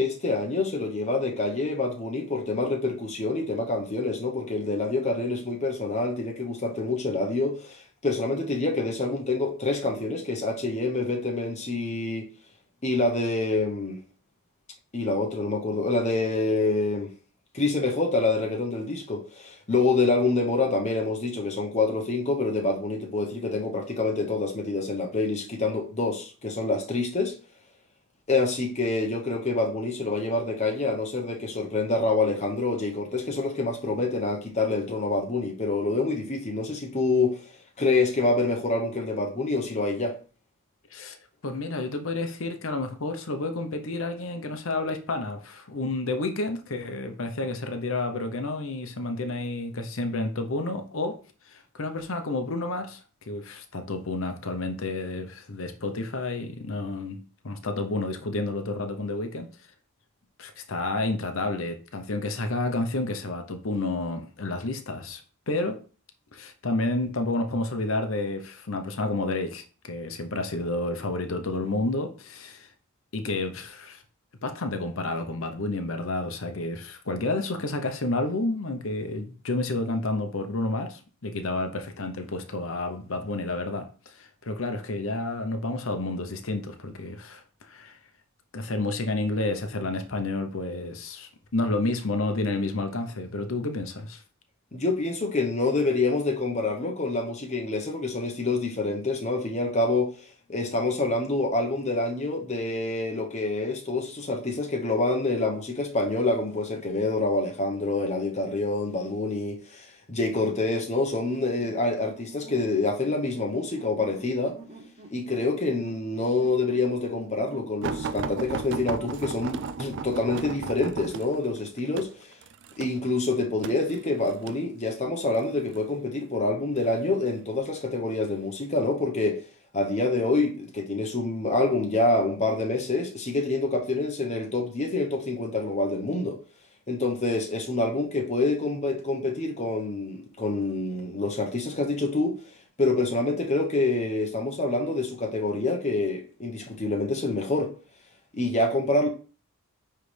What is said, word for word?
Este año se lo lleva de calle Bad Bunny por tema repercusión y tema canciones, ¿no? Porque el de Eladio Carrión es muy personal, tiene que gustarte mucho Eladio. Personalmente te diría que de ese álbum tengo tres canciones, que es H y M, Vitamins y, y la de... Y la otra, no me acuerdo, la de Chris M J, la de Reggaetón del Disco. Luego del álbum de Mora también hemos dicho que son cuatro o cinco, pero de Bad Bunny te puedo decir que tengo prácticamente todas metidas en la playlist, quitando dos, que son las tristes. Así que yo creo que Bad Bunny se lo va a llevar de calle, a no ser de que sorprenda a Rauw Alejandro o Jay Cortés, que son los que más prometen a quitarle el trono a Bad Bunny, pero lo veo muy difícil. No sé si tú crees que va a haber mejor álbum que el de Bad Bunny o si lo hay ya. Pues mira, yo te podría decir que a lo mejor se lo puede competir alguien que no sea de habla hispana. Un The Weeknd, que parecía que se retiraba pero que no y se mantiene ahí casi siempre en el top uno. O que una persona como Bruno Mars, que uf, está top uno actualmente de, de Spotify, no, no está top uno discutiéndolo todo el rato con The Weeknd. Pues está intratable. Canción que saca, canción que se va a top uno en las listas. Pero también tampoco nos podemos olvidar de una persona como Drake, que siempre ha sido el favorito de todo el mundo y que es bastante comparable con Bad Bunny en verdad. O sea que cualquiera de esos que sacase un álbum, aunque yo me sigo cantando por Bruno Mars, le quitaba perfectamente el puesto a Bad Bunny, la verdad. Pero claro, es que ya nos vamos a dos mundos distintos, porque hacer música en inglés y hacerla en español pues no es lo mismo, no tiene el mismo alcance. Pero ¿tú qué piensas? Yo pienso que no deberíamos de compararlo con la música inglesa porque son estilos diferentes, ¿no? Al fin y al cabo estamos hablando álbum del año de lo que es todos estos artistas que engloban de la música española, como puede ser Quevedo, Rauw Alejandro, Eladio Carrión, Bad Bunny, Jay Cortés, ¿no? Son eh, artistas que hacen la misma música o parecida y creo que no deberíamos de compararlo con los cantantes que has mencionado tú, que son totalmente diferentes, ¿no? De los estilos. Incluso te podría decir que Bad Bunny ya estamos hablando de que puede competir por álbum del año en todas las categorías de música, ¿no? Porque a día de hoy, que tienes un álbum ya un par de meses, sigue teniendo canciones en el top diez y en el top cincuenta global del mundo. Entonces es un álbum que puede com- competir con, con los artistas que has dicho tú, pero personalmente creo que estamos hablando de su categoría, que indiscutiblemente es el mejor. Y ya comparar...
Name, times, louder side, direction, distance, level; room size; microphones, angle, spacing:
voice 1, 0.0-12.3 12.8-14.0 14.9-17.1 17.5-27.3 28.3-37.5 37.8-40.2 94.7-100.1 100.5-114.6 115.1-122.3 122.8-129.4 129.7-136.4 136.9-142.4 142.8-147.7 148.3-149.1, left 2 dB, 30° left, 1.0 m, -26 dB
voice 2, 41.4-51.2 51.5-57.2 57.4-59.5 60.4-65.8 66.3-72.7 73.1-74.0 74.4-83.9 84.2-88.0 88.5-94.2, left 2 dB, 65° left, 0.8 m, -30 dB
sound 1, 110.7-119.4, right 3 dB, 30° right, 0.8 m, -48 dB
sound 2, 117.8-124.6 125.4-125.8 126.8-127.4 128.1-128.3 128.7-128.8, right 5 dB, 55° right, 0.3 m, -35 dB
9.3 x 3.4 x 3.3 m
head